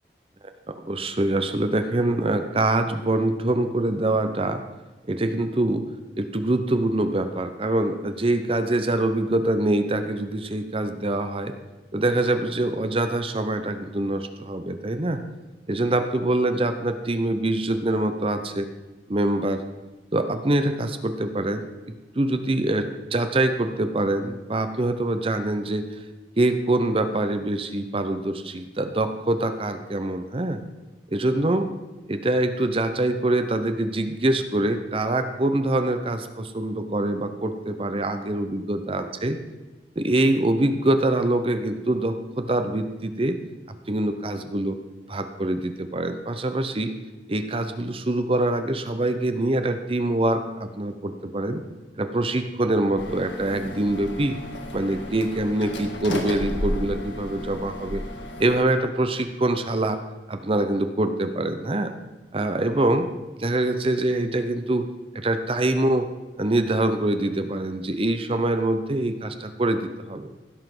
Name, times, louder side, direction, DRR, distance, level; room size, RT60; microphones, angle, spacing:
voice 1, 0.7-4.6 5.1-5.9 6.2-11.5 11.9-15.2 15.7-18.7 19.1-19.6 20.1-21.6 22.1-25.8 26.4-30.6 31.1-31.7 32.1-39.4 40.0-43.4 43.9-44.8 45.1-46.9 47.3-51.6 52.0-54.4 54.7-58.0 58.4-60.0 60.3-61.9 62.3-63.1 63.4-64.9 65.1-66.1 66.4-70.3, right 1 dB, 30° right, 8 dB, 0.7 m, -24 dB
sound 1, 53.0-58.6, left 1 dB, 85° left, 1.8 m, -33 dB
16.0 x 5.6 x 6.0 m, 1.2 s
head